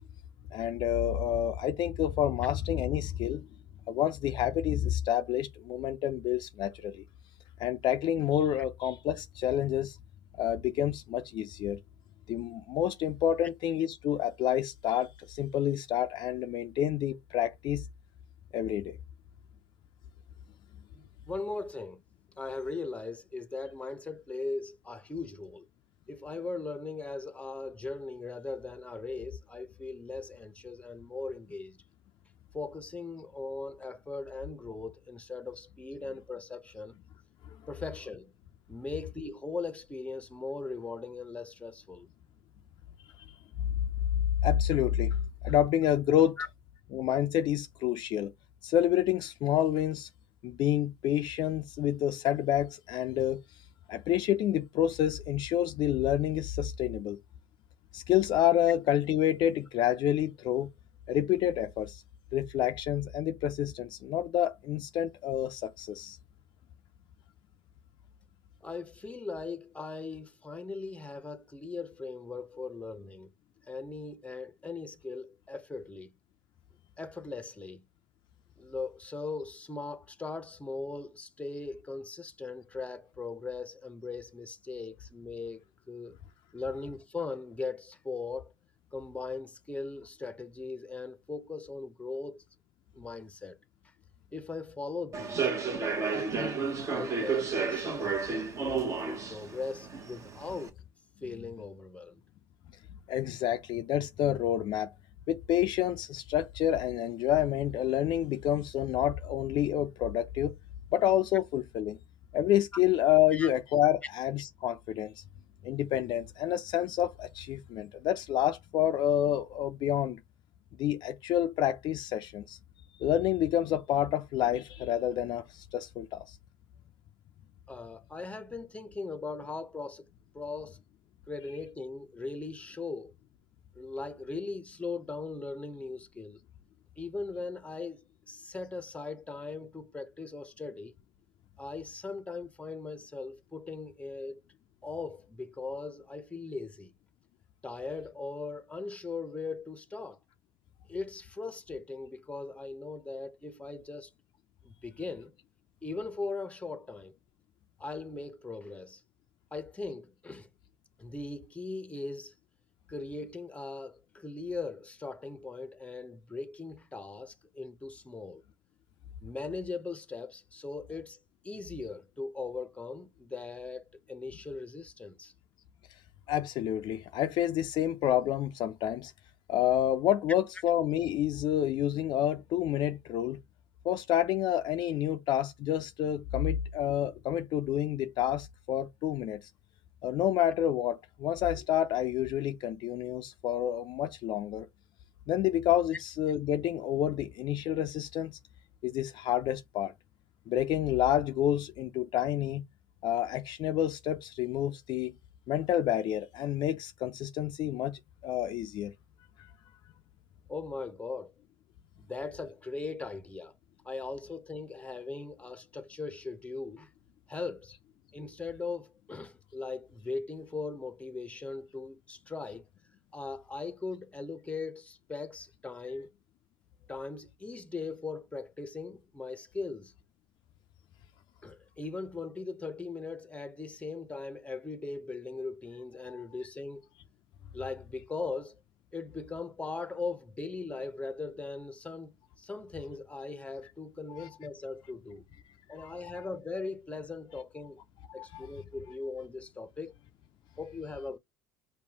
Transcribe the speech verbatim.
And uh, uh, I think uh, for mastering any skill, uh, once the habit is established, momentum builds naturally, and tackling more uh, complex challenges uh, becomes much easier. The m- most important thing is to apply, start simply start and maintain the practice every day. One more thing I have realized is that mindset plays a huge role. If I were learning as a journey rather than a race, I feel less anxious and more engaged. Focusing on effort and growth instead of speed and perception, perfection makes the whole experience more rewarding and less stressful. Absolutely. Adopting a growth mindset is crucial. Celebrating small wins, being patient with the setbacks, and uh, appreciating the process ensures the learning is sustainable. Skills are uh, cultivated gradually through repeated efforts, reflections, and the persistence, not the instant uh, success. I feel like I finally have a clear framework for learning any and any skill effortlessly. effortlessly. Lo- So smart, start small, stay consistent, track progress, embrace mistakes, make uh, learning fun, get sport, combine skill strategies, and focus on growth mindset. If I follow these, Service of day, ladies I and feel gentlemen, is like currently a good I service can operating on all steadily lines. progress without feeling overwhelmed. Exactly, that's the roadmap. With patience, structure, and enjoyment, a learning becomes uh, not only uh, productive but also fulfilling. Every skill uh, you acquire adds confidence, independence, and a sense of achievement that's last for uh, uh, beyond the actual practice sessions. Learning becomes a part of life rather than a stressful task. Uh, I have been thinking about how pros- procrastinating really show, like really slow down learning new skills. Even when I set aside time to practice or study, I sometimes find myself putting it off because I feel lazy, tired, or unsure where to start. It's frustrating because I know that if I just begin, even for a short time, I'll make progress. I think the key is creating a clear starting point and breaking tasks into small, manageable steps so it's easier to overcome that initial resistance. Absolutely. I face the same problem sometimes. Uh, what works for me is uh, using a two minute rule. For starting uh, any new task, just uh, commit, uh, commit to doing the task for two minutes. Uh, no matter what. Once I start, I usually continues for uh, much longer. Then the because it's uh, getting over the initial resistance is this hardest part. Breaking large goals into tiny, uh, actionable steps removes the mental barrier and makes consistency much uh, easier. Oh my god, that's a great idea. I also think having a structured schedule helps. Instead of like waiting for motivation to strike, uh, I could allocate specs time times each day for practicing my skills. Even twenty to thirty minutes at the same time every day, building routines and reducing like because it become part of daily life rather than some some things I have to convince myself to do. And I have a very pleasant talking experience with you on this topic. Hope you have a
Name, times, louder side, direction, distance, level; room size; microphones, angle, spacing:
voice 1, 0.5-3.4 3.9-7.0 7.6-10.0 10.4-11.8 12.3-17.8 18.5-19.0 44.4-45.2 45.4-46.4 46.9-48.3 48.6-50.1 50.4-53.4 53.9-57.2 57.9-60.7 61.1-62.0 62.3-66.2 101.3-101.5 103.1-104.9 105.3-110.5 110.9-112.0 112.3-115.1 115.6-120.2 120.8-122.6 123.0-126.4 131.5-131.6 176.3-179.1 179.5-183.4 183.8-189.4 190.0-194.7 195.3-198.4 198.8-199.9 200.5-202.6 203.0-205.1 205.5-208.9 209.4-209.5 236.0-236.2 244.1-244.4 245.8-246.3 248.1-248.5, left 11 dB, 55° left, 0.4 m, -28 dB
voice 2, 20.9-22.0 22.4-25.7 26.1-31.8 32.5-36.9 37.7-38.3 38.7-42.1 46.4-46.5 68.6-73.3 73.6-76.1 77.0-77.8 78.6-86.2 86.5-88.5 88.9-92.4 92.9-93.6 94.3-95.5 96.1-98.2 98.6-100.8 101.2-102.2 113.3-113.5 127.7-130.1 130.3-130.8 131.3-133.1 133.8-136.4 137.0-140.9 141.6-144.4 144.8-146.9 147.6-150.2 150.9-154.1 154.6-155.3 155.8-157.2 157.8-159.0 159.5-160.5 161.0-162.3 162.9-168.4 169.2-171.2 171.4-175.3 210.5-211.3 212.0-213.5 213.8-216.9 217.3-217.7 218.1-222.6 223.1-226.1 226.9-229.9 231.4-236.9 237.5-238.6 238.9-242.1 242.4-245.3 245.7-247.8 248.1-249.9 250.6-251.2, left 4 dB, 15° left, 0.7 m, -39 dB
Human voice / Subway metro underground, 95.1-100.7, right 5 dB, 35° right, 1.0 m, -32 dB
5.3 x 2.2 x 2.8 m
hypercardioid pair, 75°, 9 cm